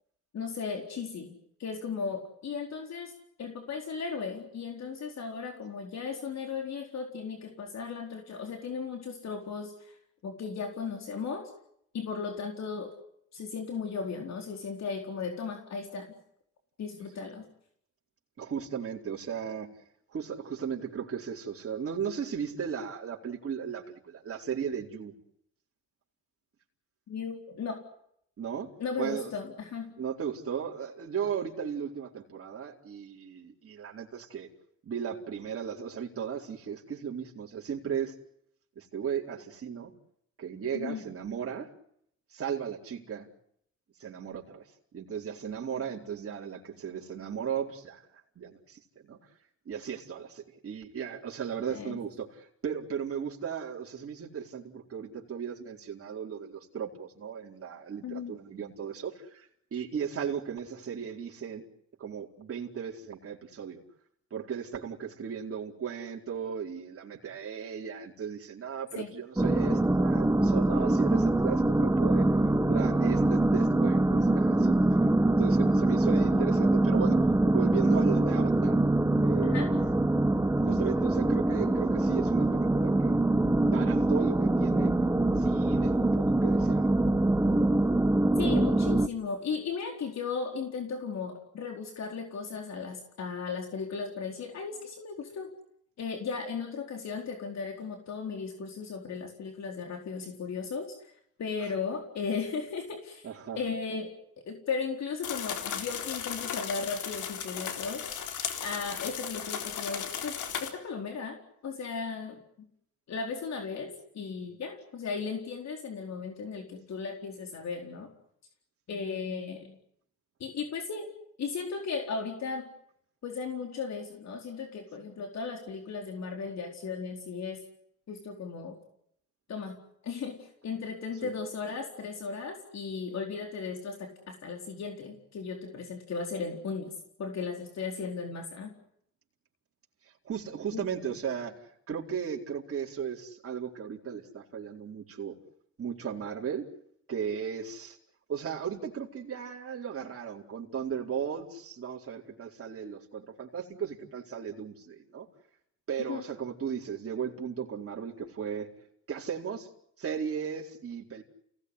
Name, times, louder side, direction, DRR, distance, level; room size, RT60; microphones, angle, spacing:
voice 1, 0.3-3.1 3.4-10.0 10.2-11.4 11.9-12.9 13.3-16.1 16.8-17.5 27.1-27.8 28.8-29.9 40.7-41.0 51.7-52.0 58.0-58.3 69.0-69.1 79.5-79.7 88.4-95.5 96.0-101.1 101.4-103.3 103.6-104.1 104.5-108.0 108.6-111.4 111.6-112.4 113.1-118.1 118.9-119.8 120.4-121.1 121.4-122.7 123.2-127.6 128.1-128.8 129.5-129.8 130.0-136.9 137.2-138.7 140.7-140.8 156.1-156.2, left 5 dB, 60° left, 3 dB, 4.3 m, -36 dB
voice 2, 18.4-19.7 20.1-25.1 28.4-28.7 29.0-29.3 30.0-34.5 34.8-38.1 38.8-39.9 40.4-41.7 42.3-43.3 44.0-44.7 44.9-48.0 48.4-49.2 49.6-61.6 62.0-63.8 64.3-72.3 72.7-74.8 75.4-78.9 79.2-79.8 80.6-83.2 83.7-84.9 85.4-87.3 103.2-103.6 131.2-131.3 140.2-145.3 145.8-146.7 147.1-148.0 148.3-155.3 155.9-158.7 159.1-159.7 160.0-161.2, right 7 dB, 50° right, -1 dB, 4.5 m, -36 dB
sound 1, 69.4-89.1, right 2 dB, 10° right, 1.4 m, -24 dB
sound 2, 105.2-110.7, left 8 dB, 80° left, 4.0 m, -36 dB
29.0 x 18.0 x 9.8 m, 0.72 s
cardioid pair, 90°, 30 cm